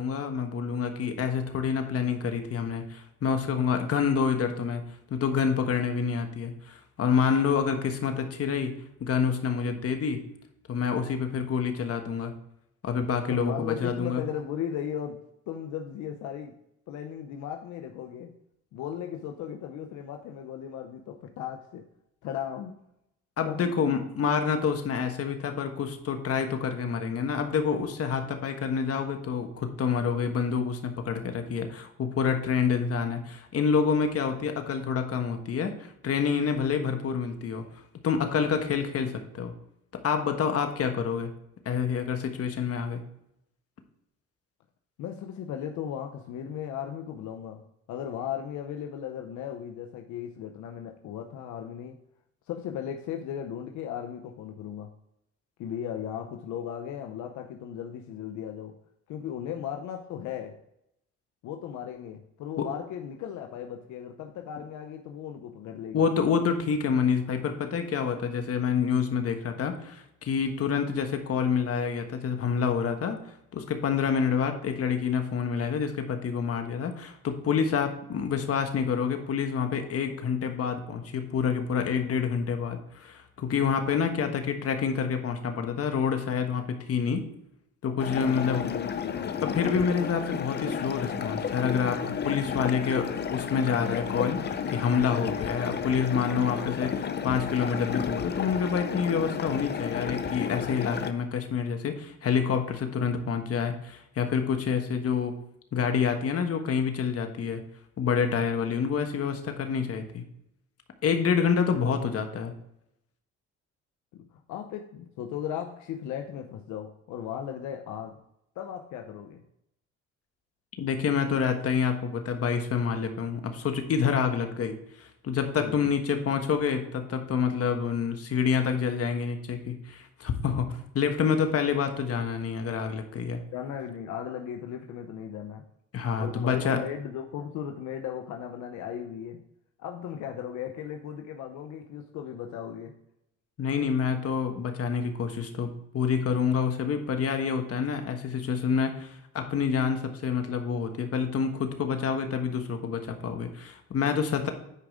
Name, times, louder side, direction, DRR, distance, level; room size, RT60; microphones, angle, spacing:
voice 1, 0.0-4.8 5.1-8.7 9.0-10.2 10.7-12.3 12.8-14.2 23.4-37.6 38.0-39.5 40.0-41.3 41.6-43.0 62.6-62.7 65.9-73.2 73.5-87.2 87.8-88.6 89.4-105.3 105.7-107.6 108.0-110.2 111.0-112.5 120.8-133.4 135.9-136.8 143.6-154.5, left 6 dB, 55° left, 6 dB, 1.4 m, -27 dB
voice 2, 13.3-15.2 15.5-16.6 16.9-18.3 18.7-21.8 22.2-22.7 23.4-23.7 45.0-47.6 47.9-52.0 52.5-54.9 55.6-58.7 59.1-60.6 61.4-66.1 88.1-89.5 114.1-118.2 118.6-119.4 125.6-125.9 133.5-135.6 136.2-139.4 139.8-143.0, left 9 dB, 80° left, 4 dB, 0.7 m, -36 dB
sound 1, 88.0-101.1, left 7 dB, 35° left, 0.7 m, -32 dB
9.8 x 4.9 x 3.6 m, 0.80 s
cardioid pair, 95°, 29 cm